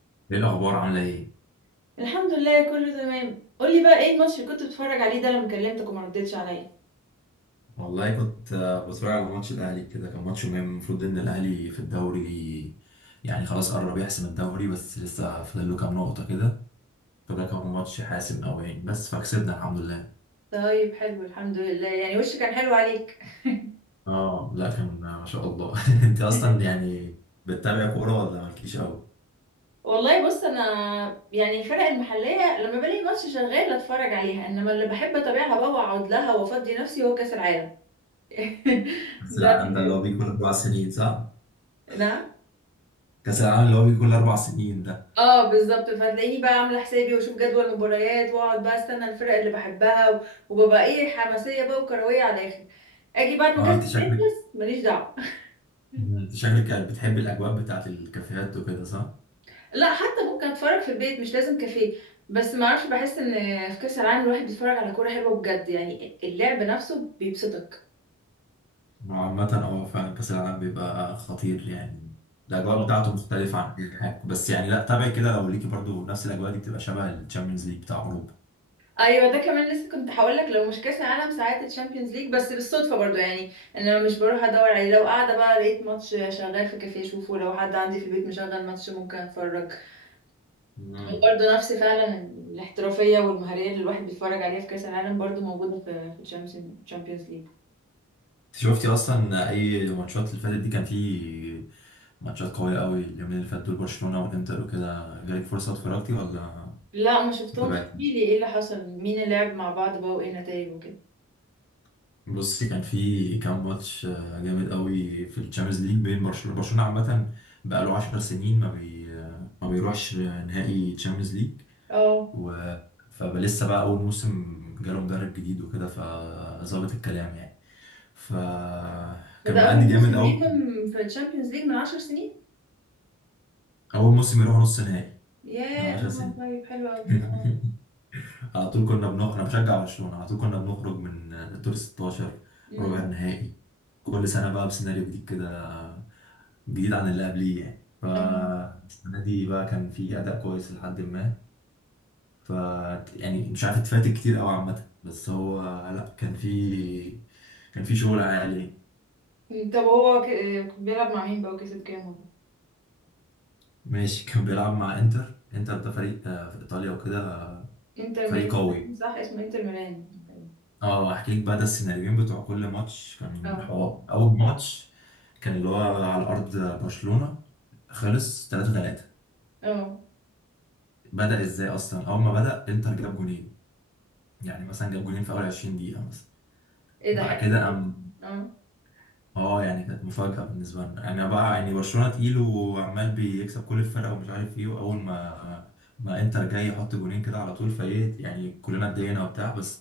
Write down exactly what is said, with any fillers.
ايه الاخبار؟ عامله ايه؟ الحمد لله كله تمام. قولي بقى ايه الماتش اللي كنت بتتفرج عليه ده لما كلمتك وما ردتش عليا؟ والله كنت آه، بتفرج على ماتش الاهلي كده. كان ماتش مهم، المفروض ان الاهلي في الدوري يعني خلاص قرب يحسم الدوري، بس لسه فاضل له كام نقطه كده. فده كان ماتش حاسم قوي يعني، بس فكسبنا الحمد لله. طيب حلو الحمد لله، يعني وش كان حلو عليك. اه لا، كان ما شاء الله. انت اصلا يعني بتتابع كوره ولا مالكيش قوي؟ والله بص انا يعني الفرق المحليه لما بلاقي ماتش شغال اتفرج عليها، انما اللي بحب اتابعها بقى واقعد لها وافضي نفسي هو كاس العالم. بس ده العالم ده اللي هو بيكون اربع سنين صح؟ نعم. كاس العالم اللي هو بيكون اربع سنين ده. اه بالظبط، فتلاقيني بقى عامله حسابي واشوف جدول المباريات واقعد بقى استنى الفرق اللي بحبها و- وببقى ايه حماسيه بقى وكرويه على الاخر. اجي بعد ما اه كاس انت العالم شكلك يخلص ماليش دعوه. انت شكلك بتحب الاجواء بتاعت الكافيهات وكده صح؟ لا حتى ممكن اتفرج في البيت مش لازم كافيه. بس ما اعرفش، بحس ان في كاس العالم الواحد بيتفرج على كوره حلوه بجد، يعني اللعب نفسه بيبسطك. عامة اه فعلا كأس العالم بيبقى خطير يعني. الأجواء بتاعته مختلفة عن أي حاجة، بس يعني لا تابعي كده لو ليكي برضو نفس الأجواء دي، بتبقى شبه الشامبيونز ليج بتاع أوروبا. ايوه ده كمان لسه كنت هقول لك، لو مش كاس العالم ساعات الشامبيونز ليج، بس بالصدفه برضو يعني. انا مش بروح ادور عليه، لو قاعده بقى لقيت ماتش شغال في كافيه اشوفه، لو حد عندي في البيت مشغل ماتش ممكن اتفرج. مم. برضو نفس فعلا الاحترافيه والمهاريه اللي الواحد بيتفرج عليها في كاس العالم برضو موجوده في في الشامبيونز ليج. انت شفتي أصلا أي ماتشات اللي فاتت دي؟ كان في ماتشات قوية قوي اليومين اللي فاتوا دول، برشلونة والإنتر وكده. جالك فرصة اتفرجتي ولا لا ما شفتهمش، تابعتي؟ احكيلي ايه اللي حصل، مين اللي لعب مع بعض بقى وايه النتائج وكده. بصي كان في كام ماتش آه، جامد قوي في الشامبيونز ليج بين برشلونة برشلونة عامة. بقاله عشر سنين ما بي آه، ما بيروحش نهائي تشامبيونز ليج. اه و فلسه بقى اول موسم جاله مدرب جديد وكده، فظابط الكلام يعني. فكان ده اول مأدي جامد موسم قوي. ليهم في الشامبيونز ليج من عشر سنين. اول موسم يروح نص نهائي من ياه 10 اه سنين. طيب حلو قوي اه. على طول كنا بنخرج، انا بشجع برشلونة، على طول كنا بنخرج من دور ستاشر، ربع أمم. النهائي. كل سنة بقى بسيناريو جديد كده، جديد عن اللي قبليه يعني. اه فالسنة دي بقى كان في أداء كويس لحد ما. ف يعني مش عارف، اتفاتك كتير قوي عامة، بس هو لا كان في كان في شغل عالي. طب هو ك- بيلعب مع مين بقى وكسب كام مرة؟ ماشي، كان بيلعب مع انتر. انتر ده فريق آه، في ايطاليا وكده، آه، انتر فريق ميلان، قوي. صح اسمه انتر ميلان. اه احكي لك بقى، ده السيناريوهين بتوع كل ماتش كان اه حوار. اول ماتش كان اللي هو على ارض برشلونة، خلص ثلاثة ثلاثة. اه بدأ ازاي اصلا؟ اول ما بدأ انتر جاب جونين، يعني مثلا جاب جونين في اول عشرين دقيقة مثلا. ايه ده بعد حلو كده قوي. قام اه اه يعني كانت مفاجأة بالنسبة لنا يعني. بقى يعني برشلونة تقيل وعمال بيكسب كل الفرق ومش عارف ايه، واول ما ما انتر جاي يحط جونين كده على طول، فايه يعني كلنا اتضايقنا وبتاع. بس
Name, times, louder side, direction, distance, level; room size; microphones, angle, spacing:
voice 1, 0.3-1.3 7.8-12.7 13.0-16.6 17.3-20.1 24.1-27.1 27.5-29.0 39.2-41.3 41.9-42.1 43.2-45.0 53.6-54.2 56.0-59.1 69.0-72.1 72.5-78.3 90.8-91.2 98.5-106.8 107.6-108.0 112.3-121.5 122.3-122.8 123.1-130.5 133.9-135.1 135.7-136.4 137.0-137.7 138.1-142.4 142.8-143.5 144.1-146.3 146.7-147.7 148.0-151.4 152.5-158.7 163.8-167.7 168.3-168.8 170.8-177.4 177.9-179.0 181.1-183.5 184.4-186.2 187.1-188.1 189.3-195.7 196.0-199.8, left 1 dB, 50° left, 0.6 m, -26 dB
voice 2, 2.0-6.6 20.5-23.7 29.8-37.7 38.3-39.9 41.9-42.2 45.2-52.5 53.1-55.5 55.9-56.1 59.5-61.9 62.3-65.9 66.2-67.6 79.0-90.0 91.0-97.4 106.9-107.7 108.0-110.9 121.9-122.3 129.4-132.3 135.5-137.1 137.3-137.4 142.7-143.0 148.1-148.5 159.5-162.2 168.0-168.7 169.0-170.5 173.4-173.7 179.6-180.0 187.0-187.4 188.2-188.5, right 1 dB, 65° right, 1.2 m, -24 dB
2.8 x 2.4 x 2.9 m
head